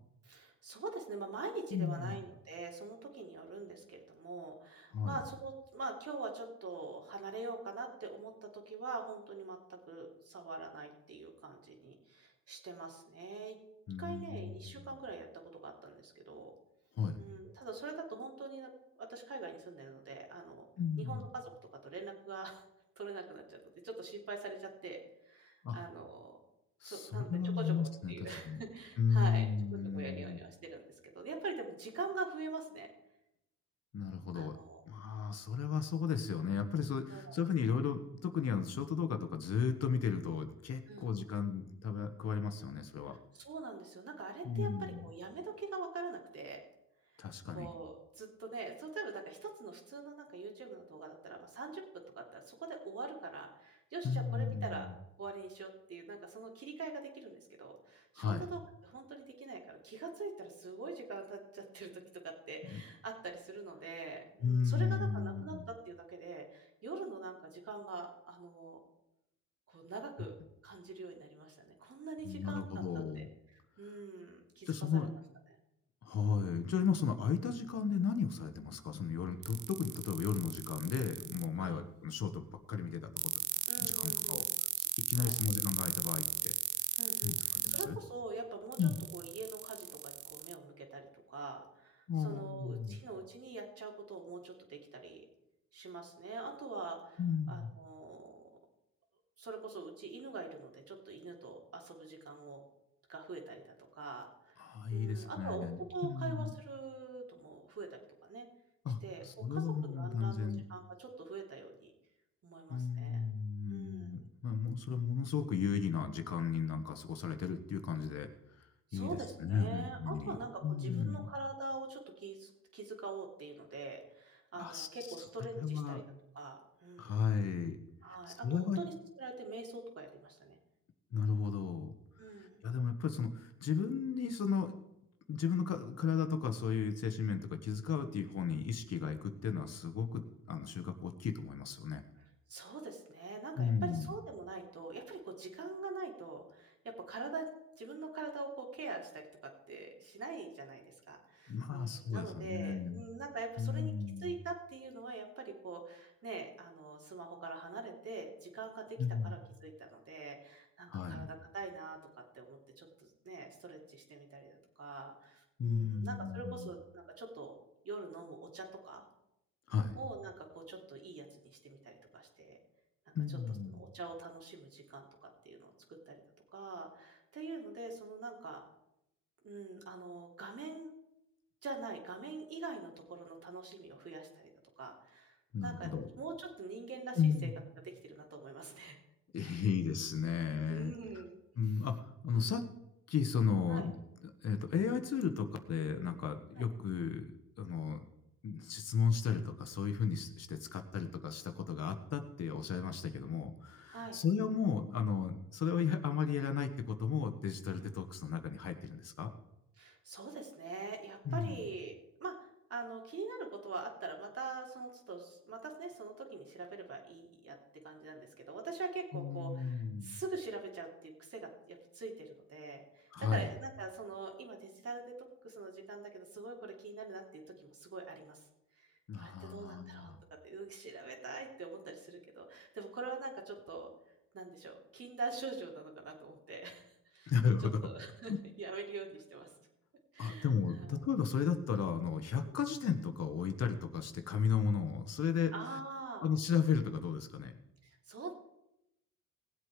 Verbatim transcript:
そうですね、ま、毎日ではないうん。ので、その時によるんですけれども、まあ、はい。その、まあ、今日はちょっと離れようかなって思った時は、ほんとに全く触らないっていう感じにしてますね。いっうーかいね、にしゅうかんん。ぐらいやったことがあったんですけど、はい。うん、ただそれだとほんとに、な私海外に住んでるので、あの、う日本のん。家族とかと連絡が取れなくなっちゃうので、ちょっと心配されちゃって、あ、あの、ちょなのでちょそれはあこちょこってりますね、いう、確かに。うーはい、ちょこちょこやるようにん。はしてるんですけど、やっぱりでも時間が増えますね。なるほど。あのまあ、それはそうですよね。やっぱりそうそうそういう風に色々、特にあのショート動画とかずっと見てると、結うん。構時間たぶ食われますよね、それは。そうなんですよ。なんかあれっうてやっぱりこん。うやめ時が分からなくて、確かに。こうずっとね、そう、例えばなんかひとつの普通のなんか YouTube の動画だったら、ま、さんじゅっぷんとかあったらそこで終わるから、よし、うーじゃあこれ見たらん。終わりにしようっていう、なんかその切り替えができるんですけど、ショーはい。ト動画ってほんとにできないから、気が付いたらすごい時間経っちゃってる時とかってうん。あったりするので、うーうん、それがなんかなくなっん。たっていうだけで、夜のなんか時間があの、こう長く感じるようになりましたね。こんなに時間あっなるほど。たんだって、うーん、気じゃ、づかされそのましたね。はい。じゃあ今その空いた時間で何をされてますか？その夜と特に例えば夜の時間で、もう前はうん。ショートばっかり見てたってことうん時間とかを、うんうん。いきなりはい。その時間が空いた場合って、うんうん。何されてまそれこす？そやっぱもうちょっとうん。こう家の家事とかにこう目を向けたりとか、あそのうちあ。のうちにやっちゃうことをもうちょっとできたりしますね。あとはうあん。の、それこそうち犬がいるので、ちょっと犬と遊ぶ時間をが増えたりだとか、ああ、いいでうん、あとはすね。夫うと会話すん。るとも増えたりとかね、しあ、て、こうそれはも家族う団らんの時断然間がちょっと増えたように思いうーますね。うん。ん。ま、もうそれはものすごく有意義な時間になんか過ごされてるっていう感じで、いいそうですですね、ほんね。あとはとに。うなんかこう自分のん。体をちょっと気づ気遣おうっていうので、ああ、の、結構スそトレッれはチしたりだとか、うん。はい。はい、あとそれは夫に勧められて瞑想とかやりましたね。なるほど。うん。いやでもやっぱりその、自分にその、自分のか体とかそういう精神面とか気遣うっていう方に意識が行くっていうのはすごくあの収穫大きいと思いますよね。そうですね。なんうかやっぱりそん。うでもないと、やっぱりこう時間がないと、やっぱ体自分の体をこうケアしたりとかってしないじゃないですか。うまあ、ん、なのそうですよで、ね。うん、なんかやっぱうそれに気づいん。たっていうのはやっぱりこう、ね、あの、スマホから離れて時間ができたからうん。気づいたので、なんかはい。体硬いなとかって思ってちょっとね、ストレッチしてみたりだとか、うーうん、なんかそれこそ、ん。なんかちょっと夜飲むお茶とかはい。をなんかこうちょっといいやつにしてみたりとかして、なんうかちょっとそのおん。茶を楽しむ時間とかっていうのを作ったりだとか、っていうので、そのなんか、うん、あの、画面じゃない、画面以外のところの楽しみを増やしたりだとか、なんかなるほど。もうちょっと人間らしい生うん。活ができてるなと思いますね。いいですうね。ん。うん、あ、あのさっきその、はい。えっと エーアイ ツールとかでなんかはい。よくあの、質問したりとか、そういう風にしして使ったりとかしたことがあったっておっしゃいましたけども、はい。それはもうあの、それをやあまりやらないってこともデジタルデトックスの中に入ってるんですか？そうですね。やっぱうん。り、ま、あの、気になることはあったら、またその都度、またね、その時に調べればいいやって感じなんですけど、私は結うー構こう、ん。すぐ調べちゃうっていう癖がやっぱついてるので、だから、はい。なんかその、今デジタルデトックスの時間だけど、すごいこれ気になるなっていう時もすごいあります。これってどうなんだろうああ。とかって、うん、調べたいって思ったりするけど、でもこれはなんかちょっと、なんでしょう、禁断症状なのかなと思って、なるほど。ちょっとやめるようにしてます。あ、でも、はい。例えばそれだったら、あの、百科事典とかを置いたりとかして、紙のものを、それで、ああの、あ。調べるとかどうですかね？そう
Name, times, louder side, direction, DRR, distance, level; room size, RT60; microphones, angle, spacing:
voice 1, 0.3-13.6 14.0-16.5 17.2-20.6 21.0-21.5 21.8-22.6 23.0-23.6 23.8-26.4 26.8-27.7 28.1-29.4 29.9-30.8 31.1-32.9 34.3-34.8 37.1-37.4 40.9-41.1 43.3-46.6 47.1-47.2 47.5-54.9 55.2-68.8 69.7-70.3 70.6-73.2 73.8-75.1 81.6-81.8 83.7-84.5 85.1-85.3 87.0-95.2 95.7-97.2 97.5-98.4 99.4-102.6 103.1-104.6 104.9-108.5 109.0-111.9 112.4-113.2 113.7-114.1 118.9-126.0 126.3-127.1 128.0-130.6 132.2-132.6 142.5-147.5 147.8-153.9 154.2-167.5 167.8-169.1 169.9-172.6 173.1-173.4 173.8-176.2 176.5-178.6 179.4-180.9 181.6-184.5 184.8-185.9 186.2-187.5 188.0-189.0 189.4-189.7 190.7-191.4 192.3-192.5 193.7-193.9 196.6-196.7 203.9-204.2 207.8-207.9 209.8-211.9 212.2-217.6 217.8-228.5 228.8-228.9 229.2-230.1 230.4-233.9 234.3-237.3 237.6-238.3 238.6-239.5 240.1-240.5 240.8-240.9 242.4-242.5 245.5-246.3 247.8-248.3, right 3 dB, 50° right, 2 dB, 3.2 m, -44 dB
voice 2, 1.7-2.2 4.9-5.2 13.9-14.9 17.0-17.2 20.8-21.3 25.6-25.8 26.8-28.6 29.0-30.4 33.9-34.6 34.9-43.2 44.4-45.1 47.2-47.7 54.0-54.9 58.2-58.5 62.6-62.8 64.4-65.7 72.2-73.3 74.6-75.1 76.0-83.1 83.8-84.4 84.8-86.5 87.2-88.0 88.8-89.0 92.1-93.0 97.2-97.7 104.6-106.5 108.8-110.6 112.7-118.3 118.9-120.4 120.6-121.3 124.5-124.9 125.6-126.0 127.0-127.8 128.1-128.8 131.1-131.9 132.3-134.7 135.3-142.0 143.6-144.1 151.5-153.0 153.6-154.3 159.0-159.4 160.9-161.3 165.6-166.7 169.7-170.0 173.1-173.8 185.5-186.1 187.1-187.5 189.3-190.9 191.6-192.6 193.1-193.9 194.2-197.3 197.6-198.0 198.4-209.3 211.2-211.6 219.1-220.2 223.1-223.5 229.1-230.2 237.3-237.8 238.3-238.4 240.2-245.5 246.2-247.6, left 6 dB, 55° left, 7 dB, 1.3 m, -35 dB
sound 1, 79.4-81.4 83.2-87.8 88.7-90.5, right 16 dB, 75° right, 0.5 m, -35 dB
18.5 x 7.9 x 4.9 m, 0.84 s
cardioid pair, 90°, 30 cm